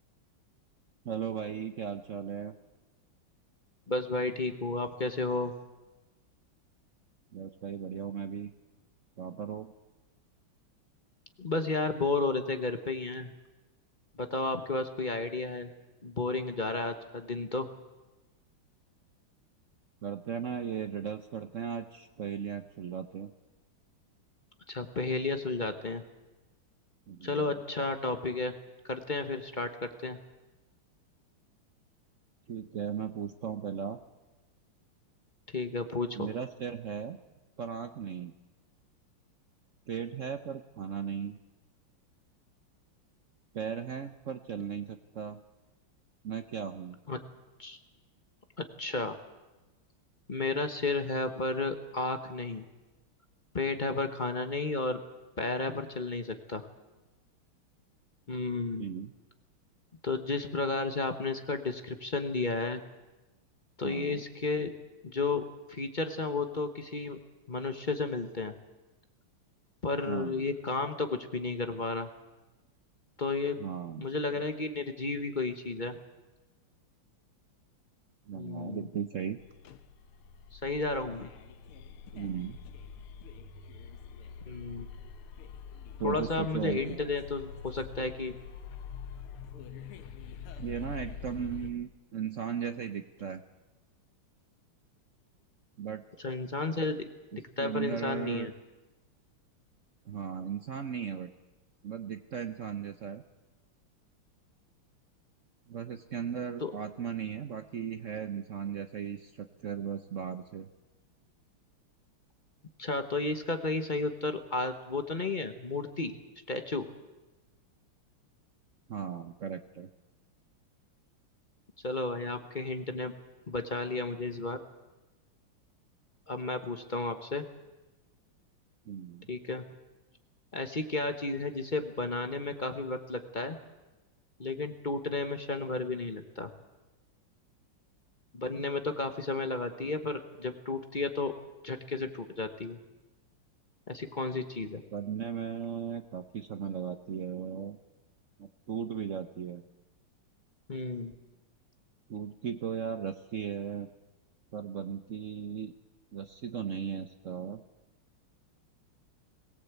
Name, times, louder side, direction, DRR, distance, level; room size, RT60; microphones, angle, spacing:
voice 1, 1.0-2.5 7.3-8.5 9.2-9.7 20.0-23.3 27.1-27.6 32.5-34.0 36.2-37.2 37.6-38.3 39.9-41.4 43.5-45.4 46.2-47.0 58.8-59.1 63.8-64.2 70.1-70.4 73.6-74.1 78.3-79.4 82.1-82.6 86.0-87.0 90.6-93.4 95.8-96.0 97.6-98.5 100.1-101.3 101.8-103.2 105.7-110.7 118.9-119.9 128.9-129.3 144.9-147.8 148.4-149.6 152.1-153.9 154.5-155.7 156.1-157.6, right 8 dB, 65° right, 8 dB, 0.7 m, -37 dB
voice 2, 3.9-5.5 11.4-13.3 14.1-15.7 16.0-17.7 24.7-26.0 27.2-28.5 28.8-30.2 35.5-36.3 47.1-47.2 47.6-47.8 48.6-49.1 50.3-52.7 53.5-55.0 55.4-56.7 58.3-58.9 60.0-62.8 63.8-64.7 65.0-65.4 65.7-67.2 67.5-68.5 69.8-72.1 73.2-73.5 74.0-76.0 78.4-78.9 80.5-81.3 84.5-84.9 86.0-88.3 96.2-98.5 106.6-106.7 112.8-116.2 116.5-116.9 121.8-123.1 123.5-124.6 126.3-127.4 129.3-129.6 130.5-133.6 134.4-136.5 138.3-141.3 141.6-142.8 143.9-144.8 150.7-151.1, left 3 dB, 30° left, 7 dB, 0.9 m, -32 dB
psycho sample, 79.4-91.7, left 7 dB, 80° left, 1.9 m, -45 dB
21.5 x 18.0 x 8.2 m, 1.1 s
omnidirectional pair, 2.4 m